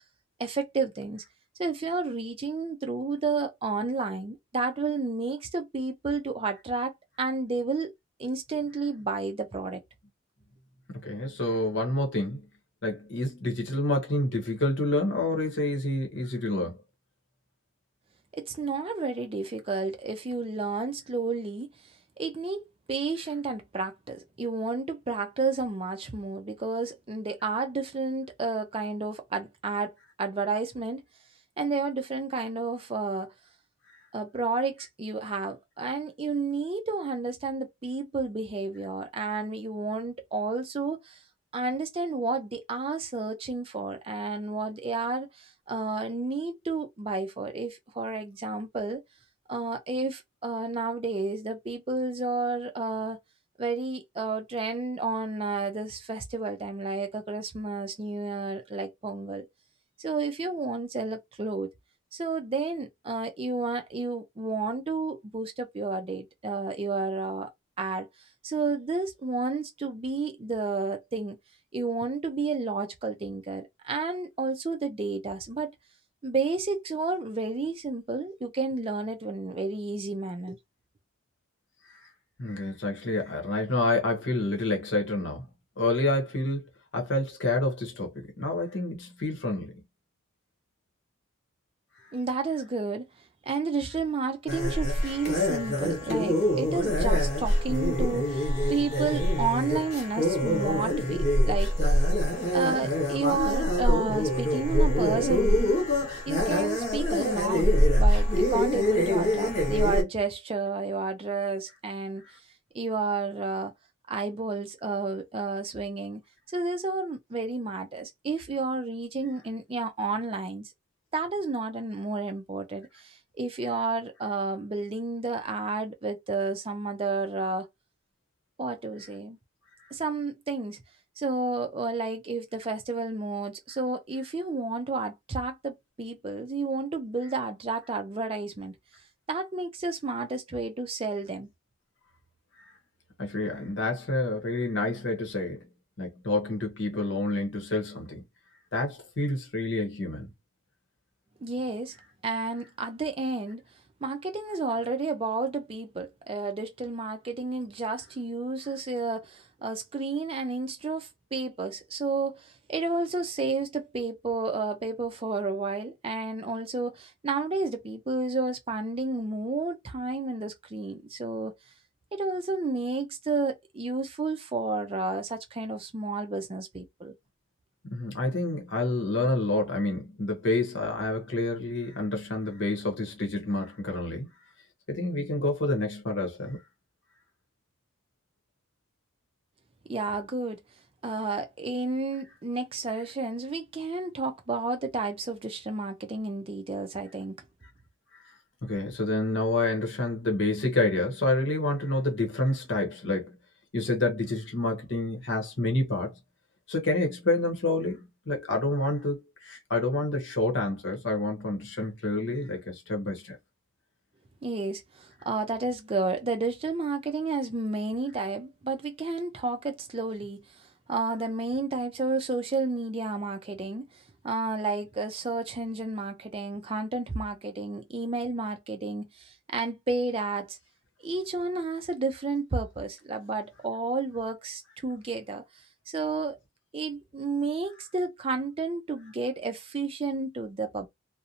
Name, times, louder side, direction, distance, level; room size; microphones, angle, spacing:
voice 1, 0.4-1.2 1.6-7.9 8.2-9.8 18.3-21.7 22.2-22.6 22.9-29.9 30.2-31.0 31.6-33.3 34.1-41.2 41.5-49.0 49.5-53.2 53.6-59.5 60.0-61.7 62.1-67.5 67.8-68.1 68.4-71.4 71.7-75.7 76.2-80.6 92.1-93.0 93.5-102.0 102.5-105.8 106.3-112.3 112.7-113.7 114.1-116.2 116.5-120.7 121.1-127.7 128.6-129.4 129.9-130.8 131.2-138.7 139.3-141.5 151.4-152.0 152.2-153.6 154.0-171.5 172.1-177.1 189.9-190.6 191.0-197.4 214.4-220.5 220.9-223.9 224.2-230.6 231.0-235.4 235.9-236.4 236.7-240.9, right 3 dB, 25° right, 0.4 m, -31 dB
voice 2, 11.0-12.4 12.8-16.8 82.4-85.4 85.8-86.7 86.9-89.7 143.2-145.7 146.0-148.2 148.7-150.3 177.8-184.3 184.9-186.6 198.6-203.3 203.7-206.2 206.7-213.4, left 2 dB, 60° left, 0.8 m, -28 dB
sound 1, 94.5-110.0, equal, 35° left, 1.2 m, -25 dB
2.5 x 2.0 x 2.7 m
head